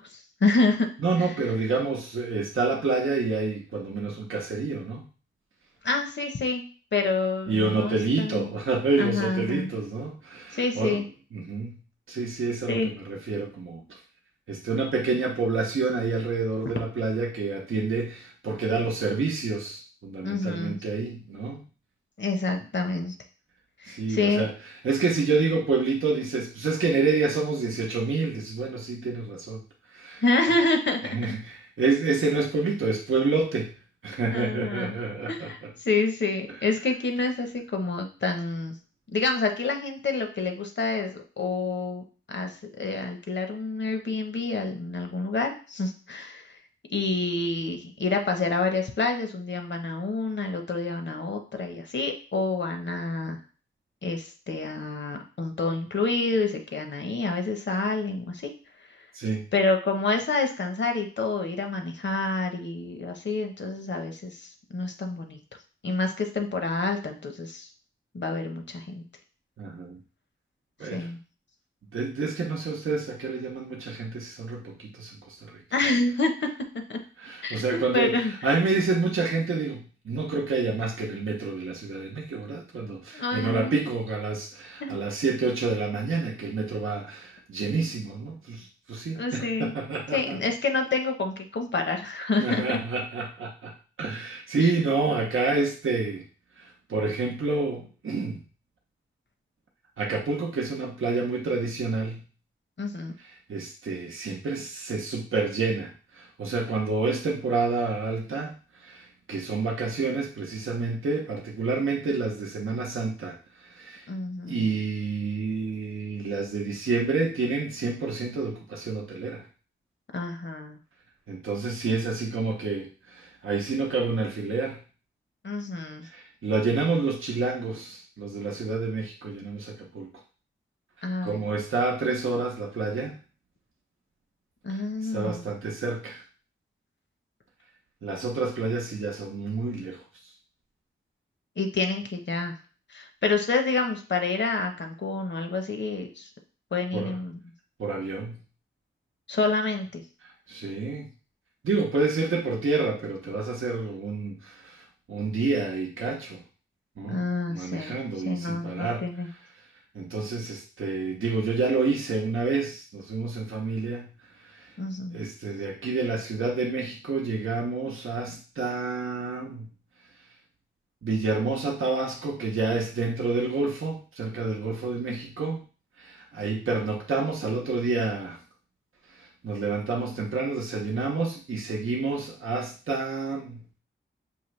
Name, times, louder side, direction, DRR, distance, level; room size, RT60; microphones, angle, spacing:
voice 1, 0.1-0.9 5.8-6.6 6.9-8.5 9.0-9.7 10.5-11.0 12.7-12.9 20.2-20.8 22.2-23.1 23.8-24.5 30.2-31.2 34.3-35.0 35.3-38.8 39.1-46.6 46.9-53.4 54.0-58.5 59.5-65.4 65.8-67.7 68.1-69.0 70.8-71.2 75.7-77.0 77.4-78.3 83.1-83.9 84.8-85.0 89.1-89.7 90.1-92.6 94.6-94.7 102.8-103.1 114.1-114.6 120.1-120.8 125.4-126.1 131.0-131.5 134.6-135.5 141.6-142.6 142.9-146.3 146.7-147.4 149.3-150.0 157.1-158.0 158.3-159.3 164.8-165.2, left 3 dB, 65° left, 5 dB, 0.8 m, -28 dB
voice 2, 1.0-5.0 7.5-11.0 11.3-11.8 12.1-14.0 14.5-21.6 23.8-24.5 24.8-29.6 29.9-30.2 31.0-33.8 34.0-35.7 59.1-59.5 69.6-70.0 70.8-71.1 71.9-75.6 77.2-78.1 78.4-90.4 92.4-96.2 96.6-98.4 100.0-102.2 103.2-114.1 114.5-119.5 121.3-124.8 126.0-130.1 131.2-133.2 134.7-136.2 138.0-140.0 146.9-147.2 147.8-148.4 150.5-151.1 151.6-156.4 157.0-157.2 157.5-159.0 159.9-164.1 164.4-164.7 165.1-169.7 171.0-175.6 176.0-178.4 179.1-183.6, right 4 dB, 90° right, -1 dB, 0.7 m, -28 dB
5.5 x 2.5 x 3.1 m, 0.36 s
wide cardioid pair, 60°, 20 cm